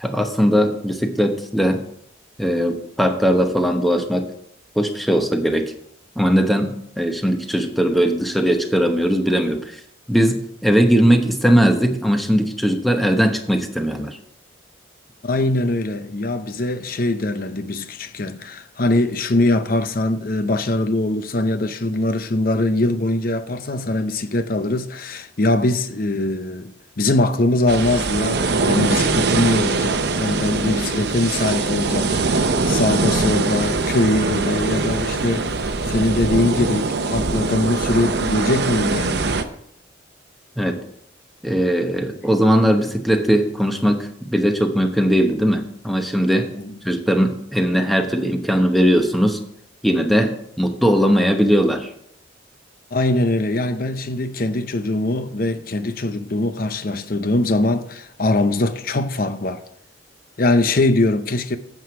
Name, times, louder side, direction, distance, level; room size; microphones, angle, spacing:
voice 1, 0.0-1.8 2.4-4.3 4.8-5.7 6.2-9.6 10.1-14.2 40.6-40.8 41.4-46.5 46.8-49.4 49.8-51.9, equal, ahead, 0.9 m, -19 dB
voice 2, 15.2-39.2 46.6-46.8 52.9-59.6 60.4-61.6, left 2 dB, 50° left, 0.7 m, -22 dB
sound 1, 27.7-39.4, right 3 dB, 55° right, 0.7 m, -22 dB
9.1 x 7.7 x 4.8 m
head